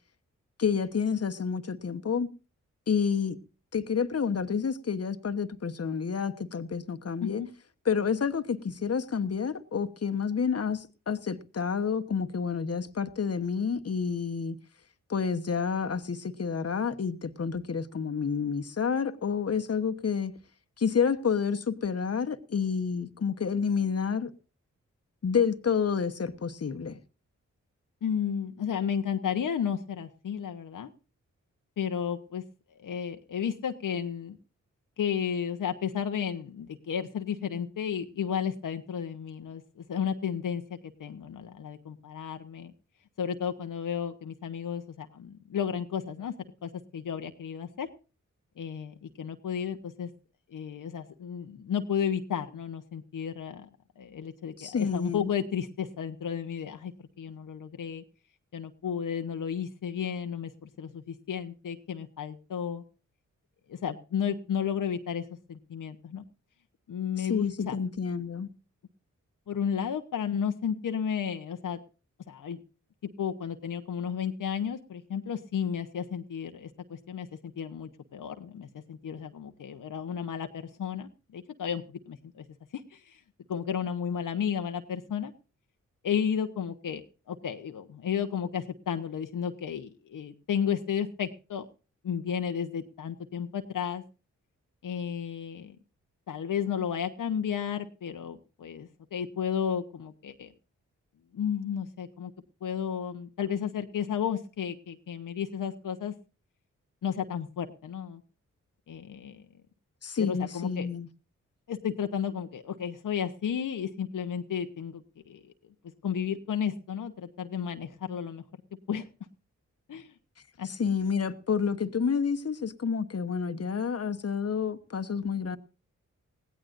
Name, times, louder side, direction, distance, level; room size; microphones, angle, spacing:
voice 1, 0.6-2.3 2.9-3.4 3.7-7.4 7.8-14.6 15.1-20.3 20.8-24.3 25.2-27.0 54.6-55.3 67.2-68.5 110.0-111.1 120.6-125.6, left 6 dB, 50° left, 1.2 m, -29 dB
voice 2, 28.0-30.9 31.8-32.4 32.8-34.4 35.0-42.7 43.2-46.3 46.6-47.9 48.6-50.1 50.5-53.7 54.0-56.9 57.2-58.0 58.5-62.8 63.7-66.2 66.9-67.8 69.5-71.8 72.3-72.6 73.0-77.3 77.6-80.5 80.8-82.4 82.7-83.2 83.5-85.3 86.0-87.0 87.3-91.7 92.0-94.0 94.8-95.8 96.3-100.5 101.3-102.3 102.6-106.1 107.0-108.2 108.9-109.4 110.2-110.9 111.7-115.4 116.0-118.4 118.9-119.1 119.9-120.1 120.6-120.7, left 8 dB, 75° left, 1.0 m, -33 dB
20.5 x 15.5 x 2.6 m
cardioid pair, 45°, 32 cm